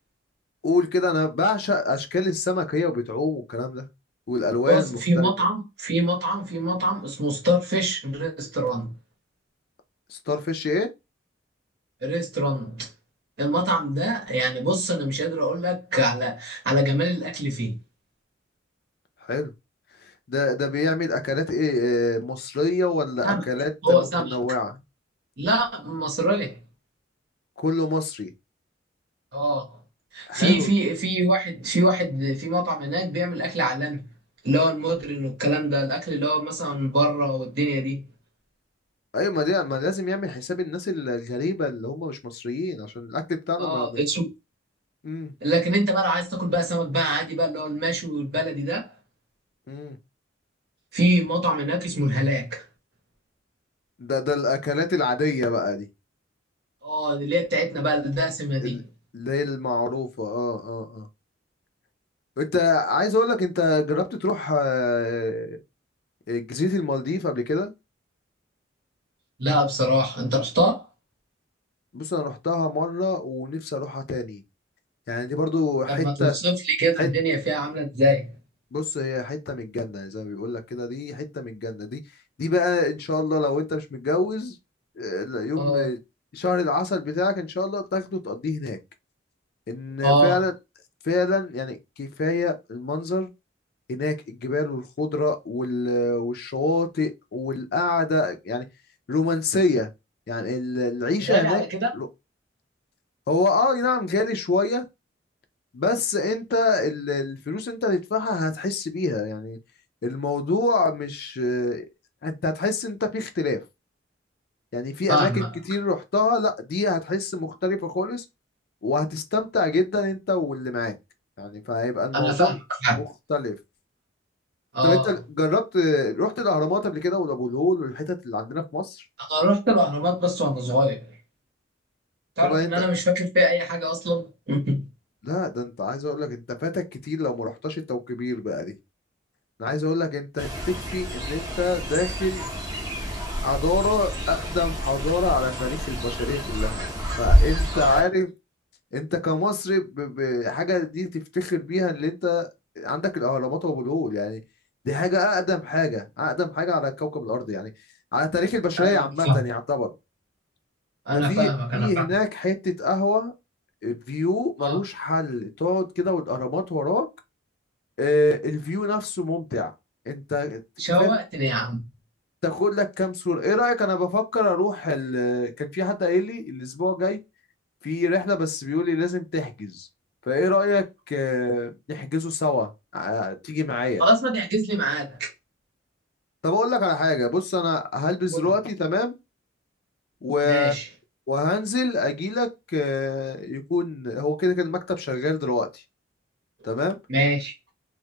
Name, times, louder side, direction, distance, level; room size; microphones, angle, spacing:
voice 1, 0.6-3.9 4.3-5.3 10.1-10.9 19.2-19.5 20.3-24.8 27.6-28.3 30.3-30.7 39.1-44.0 45.0-45.3 49.7-50.0 54.0-55.9 58.6-58.8 59.1-61.1 62.4-65.6 66.3-67.7 71.9-74.4 75.1-76.4 77.0-77.1 78.7-82.0 82.4-84.6 85.0-86.0 86.3-88.8 89.7-90.5 91.0-93.3 93.9-98.7 99.1-99.9 100.3-101.6 101.9-102.1 103.3-104.8 105.7-109.6 110.0-111.9 112.2-113.6 114.7-118.2 118.8-120.9 121.4-122.6 122.9-123.0 123.3-123.6 124.8-129.0 132.4-132.8 135.2-138.8 139.6-142.4 143.3-146.9 147.2-148.3 148.9-152.5 152.8-154.4 154.8-157.7 158.1-159.9 161.1-161.5 161.7-163.3 163.8-167.1 168.0-169.7 170.1-170.6 171.0-171.1 172.4-177.2 177.8-179.9 180.3-184.0 186.4-189.2 190.2-190.7 191.3-195.8 196.6-197.0, left 3 dB, 55° left, 0.4 m, -25 dB
voice 2, 4.7-8.9 12.0-12.9 13.4-17.7 23.2-23.4 23.8-24.3 25.4-26.5 29.3-29.7 30.1-34.0 34.4-38.0 43.6-44.3 45.4-48.9 50.9-52.6 56.8-58.8 69.4-70.8 75.9-78.3 85.6-85.9 90.0-90.4 101.3-101.9 115.1-115.5 122.1-122.5 122.8-123.0 124.7-125.1 129.3-131.0 132.4-134.8 147.7-148.0 158.8-159.4 161.1-162.0 164.6-164.8 170.8-171.8 184.0-185.3 188.3-188.4 190.4-190.8 197.1-197.5, equal, 55° right, 0.8 m, -23 dB
Fowl, 140.4-148.0, equal, 20° right, 0.6 m, -26 dB
2.2 x 2.1 x 2.7 m
head